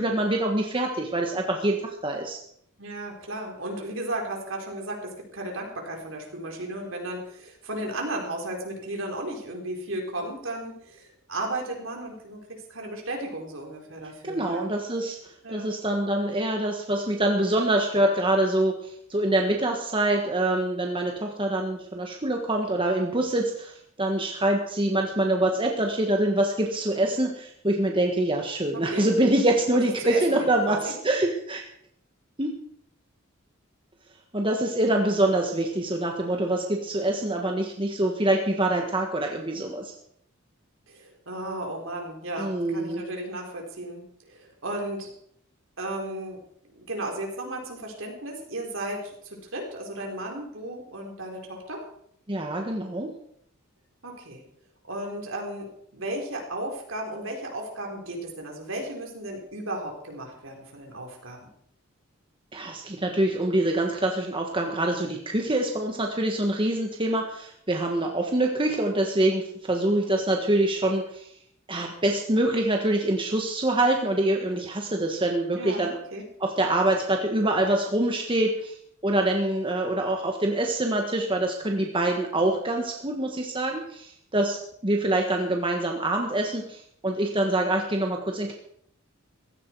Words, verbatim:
man wird auch nie fertig, weil es einfach jeden Tag da ist. Ja, klar. Und wie gesagt, hast grad schon gesagt, es gibt keine Dankbarkeit von der Spülmaschine und wenn dann von den anderen Haushaltsmitgliedern auch nicht irgendwie viel kommt, dann arbeitet man und du kriegst keine Bestätigung so ungefähr dafür, Genau, und ne? das ist das Ja. ist dann dann eher das, was mich dann besonders stört, grade so so in der Mittagszeit, ähm, wenn meine Tochter dann von der Schule kommt oder im Bus sitzt, dann schreibt sie manchmal 'ne WhatsApp, dann steht da drin: „Was gibt's zu essen?“ Wo ich mir denke: „Ja, schön. Okay. Also bin ich jetzt nur Was die es zu Köchin essen gibt oder was?“ quasi. Hm? Und das ist ihr dann besonders wichtig, so nach dem Motto: „Was gibt's zu essen?“ Aber nicht nicht so vielleicht: „Wie war dein Tag?“ oder irgendwie so was. Ah, oh Mann, ja, kann ich Mhm. natürlich nachvollziehen. Und, ähm, genau, also jetzt noch mal zum Verständnis. Ihr seid zu dritt, also dein Mann, du und deine Tochter? Ja, genau. Okay. Und, ähm, welche Aufgaben um welche Aufgaben geht es denn? Also, welche müssen denn überhaupt gemacht werden von den Aufgaben? Ja, es geht natürlich um diese ganz klassischen Aufgaben. Grade so die Küche ist bei uns natürlich so 'n Riesenthema. Wir haben 'ne offene Küche und deswegen versuche ich das natürlich schon, ja, bestmöglich natürlich in Schuss zu halten und i und ich hasse das, wenn wirklich dann Ja, okay. auf der Arbeitsplatte überall was rumsteht oder wenn äh, oder auch auf dem Esszimmertisch, weil das können die beiden auch ganz gut, muss ich sagen, dass wir vielleicht dann gemeinsam Abend essen und ich dann sage: „Ah, ich gehe noch mal kurz in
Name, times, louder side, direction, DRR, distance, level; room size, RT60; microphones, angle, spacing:
voice 1, 0.0-2.4 14.2-15.2 15.5-31.6 32.4-32.5 34.3-39.9 42.4-43.0 52.3-53.1 62.5-71.3 71.7-75.9 76.4-78.8 79.0-88.5, right 1 dB, 25° right, 2 dB, 1.4 m, -25 dB
voice 2, 2.8-14.7 15.4-15.7 28.7-29.1 30.0-30.4 30.7-30.9 40.9-45.1 45.8-46.4 46.7-51.8 54.0-54.4 54.8-61.5 75.5-76.2, right 1 dB, 70° right, 1 dB, 4.5 m, -35 dB
16.0 x 14.5 x 4.7 m, 0.69 s
head